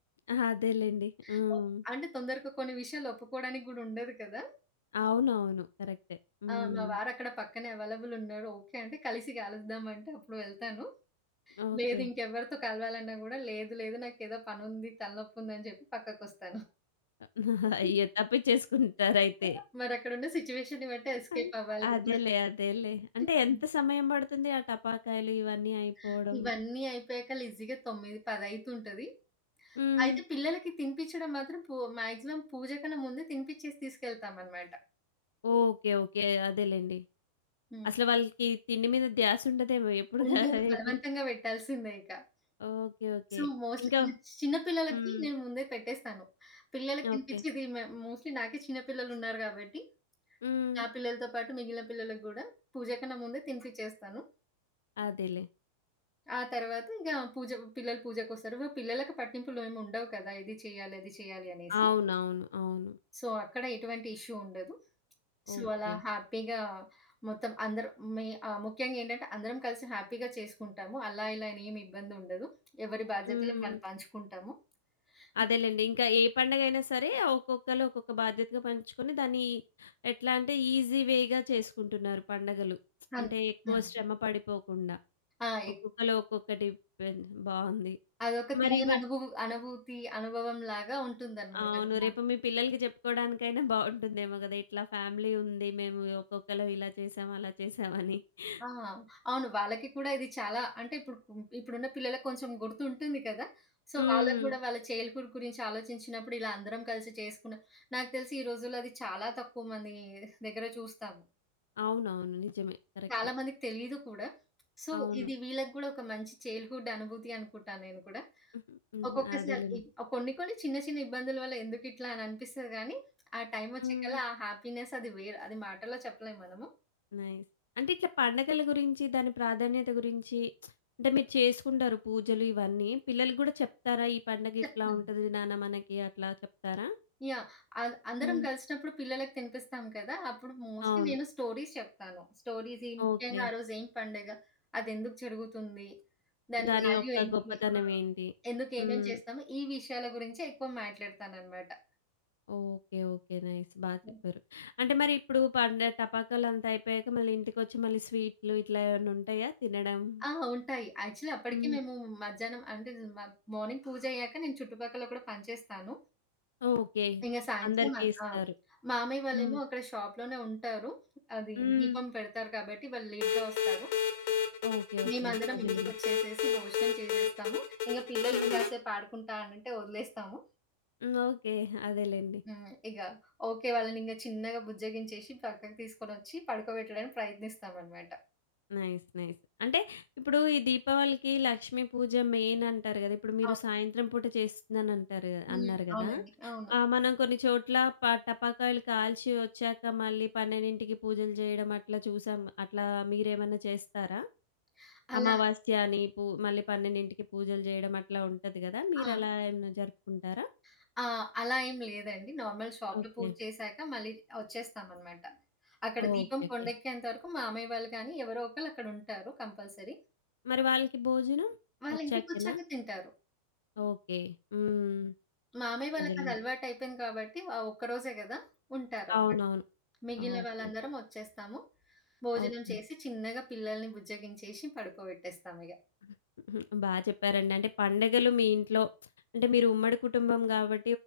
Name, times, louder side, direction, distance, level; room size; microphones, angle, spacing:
voice 1, 0.3-1.8 4.9-7.0 11.6-12.1 17.4-19.6 21.3-21.5 21.8-26.5 29.8-30.2 35.4-37.0 37.8-41.0 42.6-43.5 43.8-44.2 44.9-45.3 47.0-47.4 50.4-50.9 55.0-55.5 61.7-63.0 65.5-66.0 73.3-73.8 75.4-82.8 83.2-85.0 86.0-88.0 88.5-89.0 91.5-98.6 104.0-104.5 111.8-113.1 114.9-115.3 118.7-119.8 123.8-124.2 127.1-127.4 127.8-130.5 131.0-136.3 136.6-137.0 138.2-138.5 140.8-141.2 143.0-143.5 146.6-148.3 148.8-149.2 152.5-160.2 161.5-161.8 166.6-167.2 167.6-168.5 169.3-169.6 171.6-172.0 174.6-175.9 178.3-178.6 181.0-182.4 188.7-189.3 189.6-204.3 205.1-210.5 212.9-213.3 216.0-216.3 216.6-216.7 220.4-221.6 221.9-222.6 223.8-225.1 226.0-226.3 229.1-229.6 230.2-230.7 232.4-232.8 236.5-238.9 239.3-241.0, left 8 dB, 65° left, 0.5 m, -31 dB
voice 2, 1.2-4.5 6.5-10.9 11.5-16.6 17.8-17.9 19.4-22.2 23.2-23.6 26.0-29.1 29.6-34.7 37.7-38.0 40.2-42.2 43.3-49.9 50.7-54.2 56.3-61.7 63.1-64.8 65.5-72.5 72.8-74.6 75.1-75.3 83.1-83.3 83.6-83.9 85.4-85.8 88.2-92.1 98.6-103.5 103.9-111.2 113.1-114.3 114.8-118.2 119.0-123.0 123.3-126.7 134.6-135.1 137.2-144.4 144.7-145.9 146.5-148.0 148.4-151.6 154.0-154.2 160.2-166.0 167.2-168.4 168.8-171.0 171.3-173.9 175.0-180.4 182.5-188.1 193.4-193.6 195.5-196.7 204.8-205.4 209.0-209.3 210.6-215.4 215.8-220.0 221.8-223.1 225.5-228.4 228.7-229.2 230.0-231.6 232.2-235.8, left 1 dB, 5° left, 3.8 m, -38 dB
sound 1, 173.2-178.7, left 9 dB, 45° left, 2.3 m, -32 dB
7.9 x 7.0 x 4.2 m
figure-of-eight pair, 90°, 0 cm